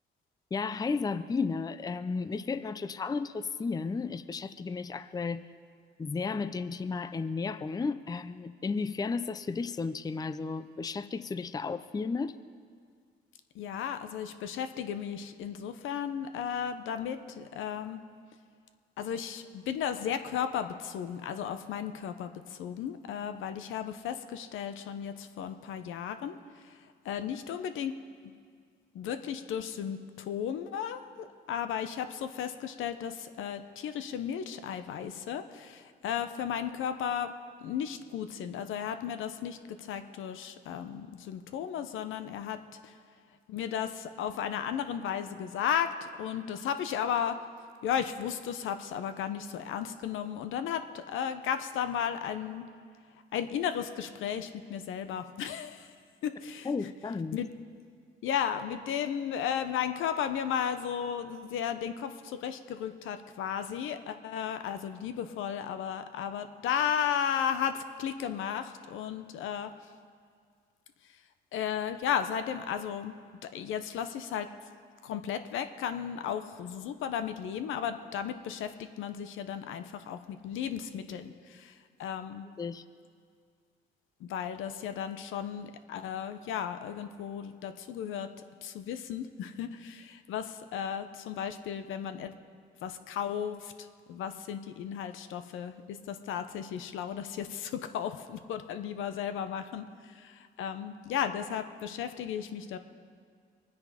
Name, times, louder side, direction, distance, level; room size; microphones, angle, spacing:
voice 1, 0.5-5.5 6.0-12.4 56.6-57.4 82.6-82.8, left 4 dB, 20° left, 0.5 m, -33 dB
voice 2, 13.5-18.0 19.0-26.4 26.6-26.8 27.0-27.9 28.9-37.3 37.6-42.6 42.8-42.9 43.5-47.4 47.8-52.7 53.3-55.9 56.2-56.7 57.3-57.5 58.2-69.7 71.5-73.1 73.4-74.5 75.0-82.5 84.2-88.3 88.6-92.3 92.8-93.7 94.1-102.8, left 8 dB, 85° left, 0.8 m, -34 dB
23.0 x 9.6 x 5.1 m
cardioid pair, 90°, 20 cm